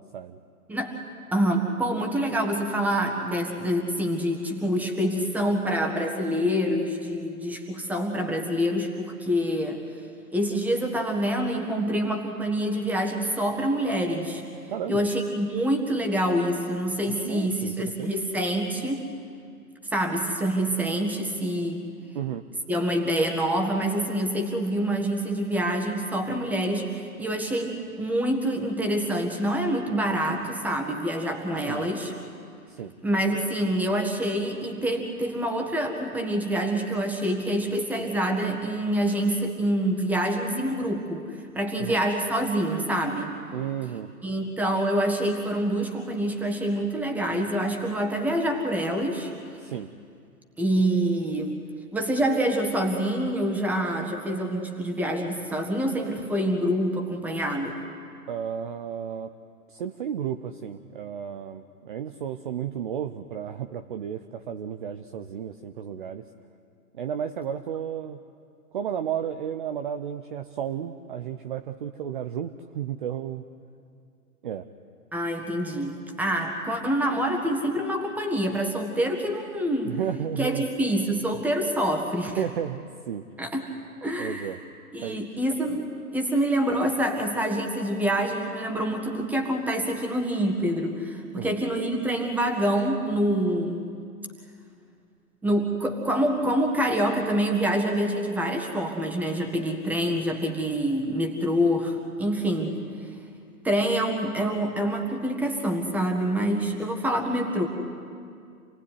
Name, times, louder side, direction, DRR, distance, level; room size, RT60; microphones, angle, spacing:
voice 1, 1.3-9.8 10.3-14.4 14.9-19.0 19.9-21.8 22.7-32.1 33.0-43.4 44.2-49.3 50.6-51.6 51.9-57.9 75.1-80.0 80.4-82.4 83.4-83.7 84.0-84.5 84.9-93.8 95.4-102.8 103.6-107.7, right 1 dB, 5° right, 3 dB, 1.7 m, -26 dB
voice 2, 14.7-15.1 17.1-18.1 22.1-22.4 31.7-31.9 32.7-32.9 41.8-42.0 43.5-44.1 49.6-49.9 58.3-59.3 59.7-66.3 66.9-68.2 68.7-73.4 74.4-74.7 79.9-80.7 82.4-83.2 84.2-84.6 85.0-85.4 91.3-91.6, right 9 dB, 35° right, 8 dB, 0.7 m, -33 dB
27.5 x 18.0 x 9.8 m, 2.3 s
hypercardioid pair, 140°, 46 cm